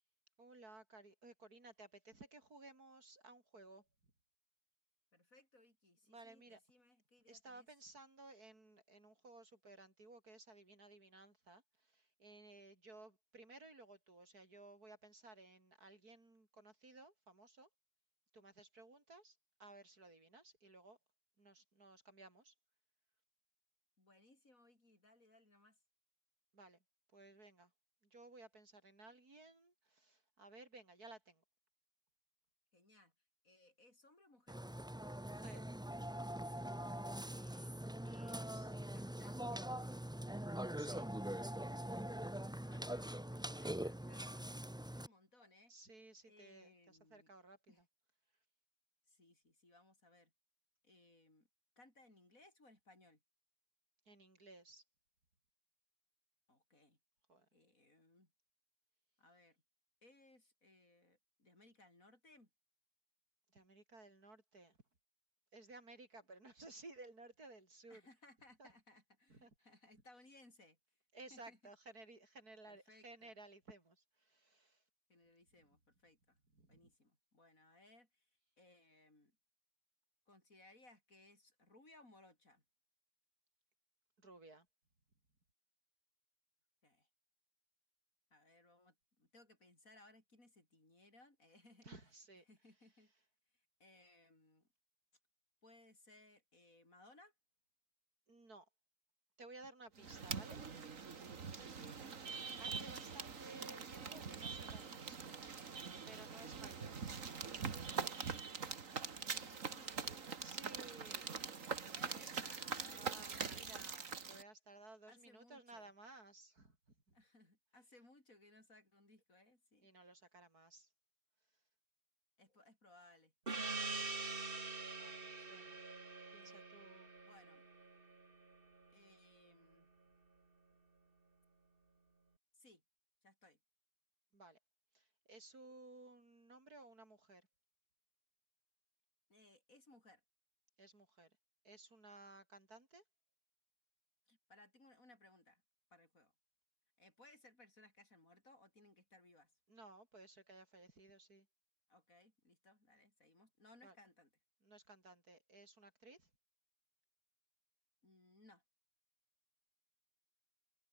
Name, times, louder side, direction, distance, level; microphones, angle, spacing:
voice 1, 0.4-3.9 6.1-6.6 7.3-17.7 18.3-21.0 21.4-22.5 26.5-26.8 27.1-27.7 28.1-31.4 35.2-35.7 40.8-41.1 45.7-47.8 54.1-54.8 57.3-57.5 63.5-64.8 65.5-68.0 68.6-68.7 69.3-69.5 71.1-74.8 76.5-76.9 84.2-84.7 91.8-92.4 98.3-98.7 99.4-101.0 102.6-105.4 106.1-106.9 110.4-111.5 112.9-117.1 119.8-120.9 123.8-124.1 125.0-125.8 126.3-127.1 134.3-134.6 134.9-137.5 140.8-141.3 141.6-143.0 149.7-151.5 153.8-153.9 154.6-156.3, right 2 dB, 85° right, 6.0 m, -58 dB
voice 2, 5.1-7.7 24.0-25.8 32.7-33.1 33.4-34.6 37.2-39.8 42.6-45.7 46.3-47.3 47.7-47.8 49.1-50.3 50.8-51.5 51.8-53.2 56.5-57.0 57.5-58.3 59.2-59.6 60.0-62.5 67.9-70.8 71.3-71.6 72.7-73.3 75.1-76.4 76.7-78.3 78.6-79.4 80.3-82.6 86.8-87.1 88.3-91.9 92.5-93.1 93.5-94.7 95.6-97.3 101.5-102.0 109.2-110.3 111.9-114.0 115.1-115.9 117.1-119.9 122.4-124.6 125.4-125.6 126.4-126.6 127.2-127.7 128.9-129.9 132.5-132.8 133.2-133.6 139.3-140.2 144.3-145.6 145.9-146.3 147.0-149.5 151.9-154.3 158.0-158.6, left 2 dB, 65° left, 7.3 m, -65 dB
Burping eructation, 34.5-45.1, right 1 dB, 5° right, 0.7 m, -43 dB
sound 1, 100.0-114.4, right 5 dB, 60° right, 2.2 m, -44 dB
Gong, 123.5-128.5, right 3 dB, 35° right, 2.3 m, -45 dB
omnidirectional pair, 1.6 m